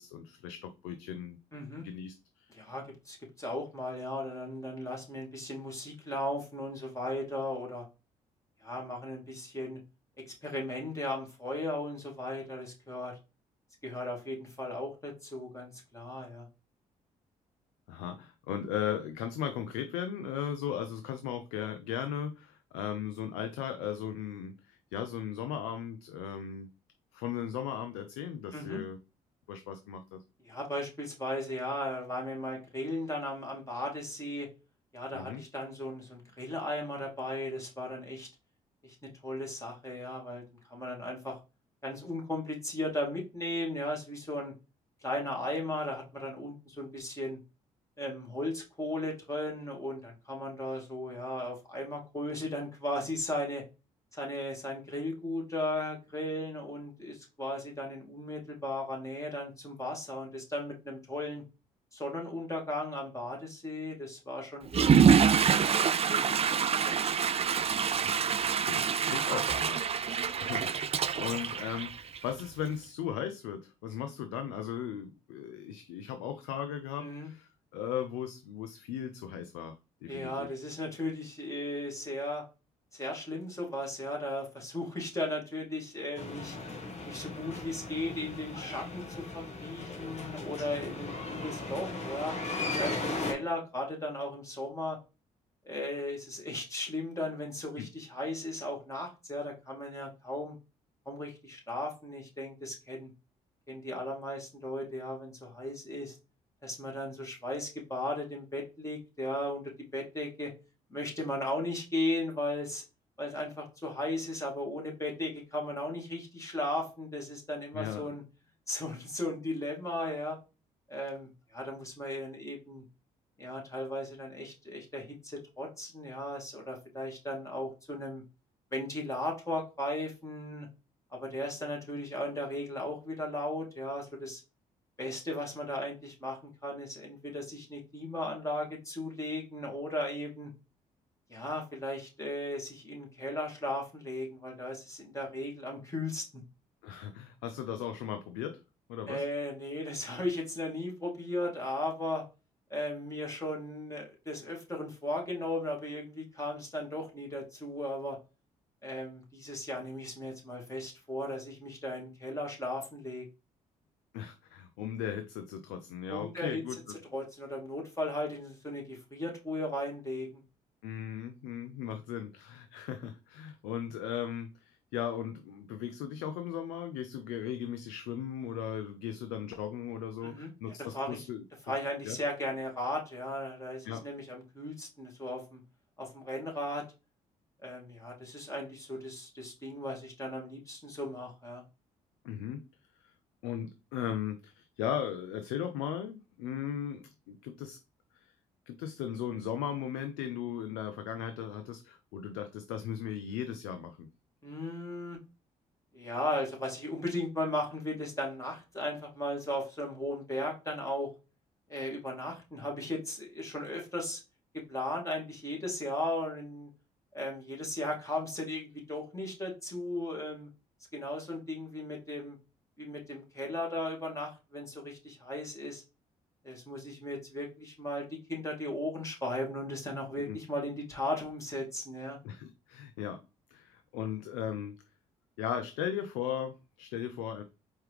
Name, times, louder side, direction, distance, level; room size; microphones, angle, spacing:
voice 1, 0.0-1.4 1.8-2.6 17.9-26.7 27.1-29.0 29.5-30.2 35.1-35.4 68.0-68.3 68.6-79.8 80.0-80.5 97.8-97.9 117.7-118.1 146.8-148.6 148.9-149.2 164.1-166.8 170.8-181.7 182.0-182.2 183.8-184.0 192.2-192.7 193.0-193.1 193.4-197.8 198.1-198.3 198.7-204.1 230.3-230.4 232.2-233.2 233.5-234.8 235.4-237.4, left 9 dB, 85° left, 0.4 m, -37 dB
voice 2, 1.5-1.8 2.5-7.8 8.6-9.8 10.3-13.2 13.8-16.5 28.5-28.8 30.4-34.5 34.9-38.3 38.8-39.0 39.2-41.4 41.8-44.5 45.0-47.4 48.0-53.6 54.1-61.4 61.9-65.3 66.1-67.1 77.0-77.3 80.1-82.4 82.9-86.6 87.0-92.4 92.8-95.0 95.6-100.6 101.1-103.1 103.7-106.1 106.6-109.6 109.9-110.5 110.9-112.8 113.2-118.2 118.7-120.4 120.9-122.8 123.4-128.2 128.7-130.7 131.1-134.4 135.0-140.5 141.3-146.4 149.1-152.2 152.7-158.2 158.8-163.2 166.1-166.6 167.1-170.4 180.2-181.3 181.7-185.6 186.0-186.8 187.6-191.6 204.4-205.2 205.9-211.1 211.7-214.2 214.5-216.7 217.1-220.5 220.9-222.4 222.8-225.8 226.4-232.2, left 1 dB, 20° left, 2.5 m, -36 dB
Water / Toilet flush, 64.6-72.4, right 7 dB, 35° right, 0.4 m, -26 dB
sound 1, 86.2-93.3, left 2 dB, 40° left, 1.4 m, -37 dB
4.5 x 3.1 x 3.3 m
hypercardioid pair, 50°, 17 cm